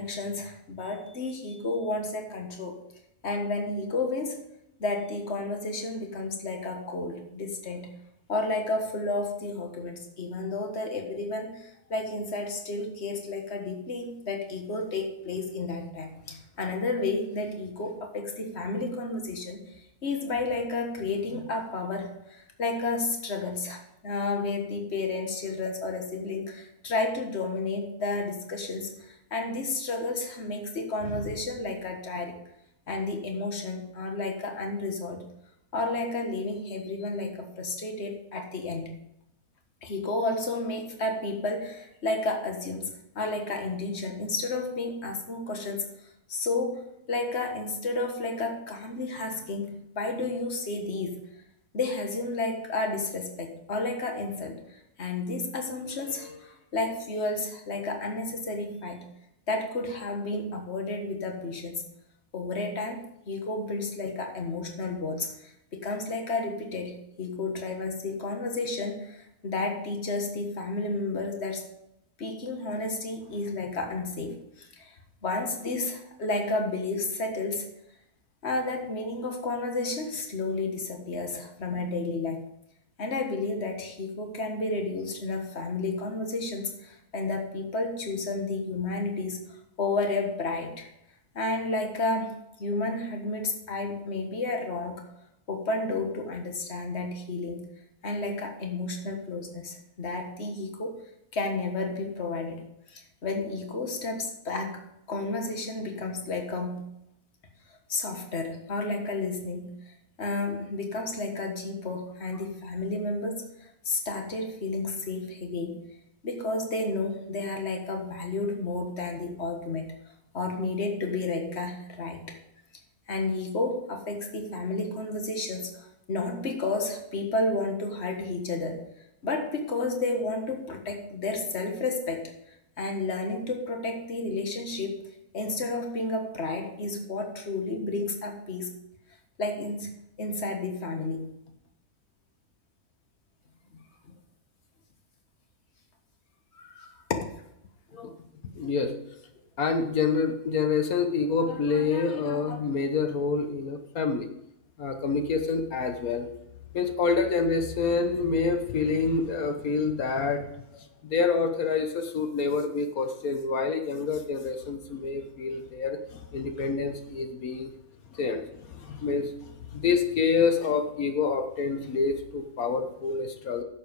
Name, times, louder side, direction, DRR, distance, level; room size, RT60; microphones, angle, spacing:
voice 1, 0.0-2.8 3.2-4.4 4.8-7.9 8.3-19.6 20.0-32.4 32.9-35.2 35.7-38.9 39.8-45.9 46.3-51.2 51.7-59.1 59.5-61.8 62.3-71.6 72.2-75.0 75.2-77.7 78.4-82.4 83.0-89.4 89.8-90.9 91.4-95.1 95.5-97.7 98.0-101.0 101.3-102.6 102.9-104.8 105.1-106.9 107.9-115.8 116.2-119.9 120.3-122.4 123.1-128.8 129.2-135.0 135.3-138.8 139.4-139.9 140.2-141.3 144.0-144.1 146.5-147.0, left 3 dB, 50° left, 3 dB, 1.9 m, -31 dB
voice 2, 148.6-148.9 149.6-154.3 154.8-156.3 156.7-160.5 161.1-166.0 166.3-167.7 168.1-168.4 168.7-169.3 169.7-173.6, left 5 dB, 75° left, 6 dB, 1.5 m, -27 dB
11.0 x 7.5 x 5.3 m, 0.81 s
omnidirectional pair, 1.5 m